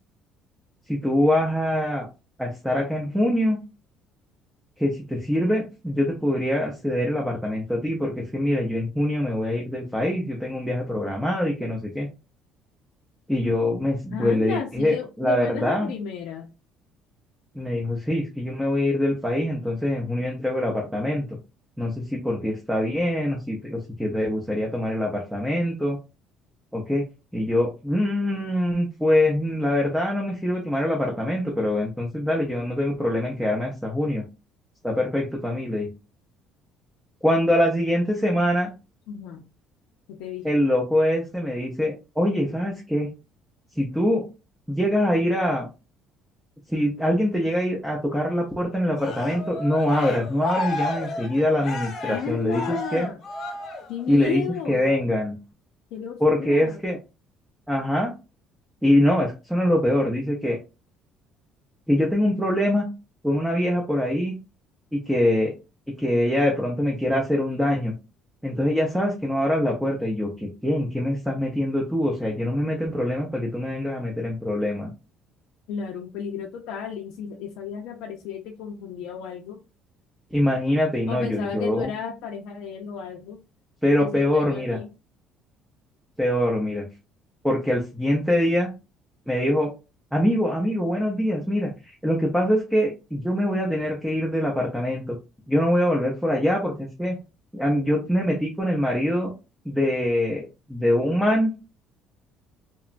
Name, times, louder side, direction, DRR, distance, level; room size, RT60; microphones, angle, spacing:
voice 1, 0.9-2.1 2.4-3.6 4.8-12.1 13.3-15.9 17.5-21.2 21.8-26.0 26.7-27.0 27.3-34.3 34.8-35.9 37.2-38.7 40.4-43.1 43.8-44.2 44.7-45.7 46.7-53.1 54.1-54.4 54.7-55.4 56.2-57.0 57.7-58.1 58.8-60.6 61.9-62.8 63.2-64.3 64.9-65.5 66.0-67.9 68.4-74.9 80.3-81.9 83.8-84.8 86.2-86.9 87.4-88.7 89.3-89.7 90.1-95.2 95.5-97.2 97.5-99.3 99.6-101.5, left 1 dB, 5° right, -2 dB, 0.5 m, -24 dB
voice 2, 14.1-16.5 39.1-39.4 40.1-40.5 52.1-53.2 53.9-54.9 55.9-56.8 75.7-79.6 81.1-83.4 84.0-84.9, left 7 dB, 85° left, 1 dB, 0.4 m, -33 dB
Cheering, 48.9-54.2 54.6-55.0, left 2 dB, 45° left, 0.7 m, -33 dB
2.9 x 2.2 x 2.4 m, 0.29 s
cardioid pair, 160°, 0 cm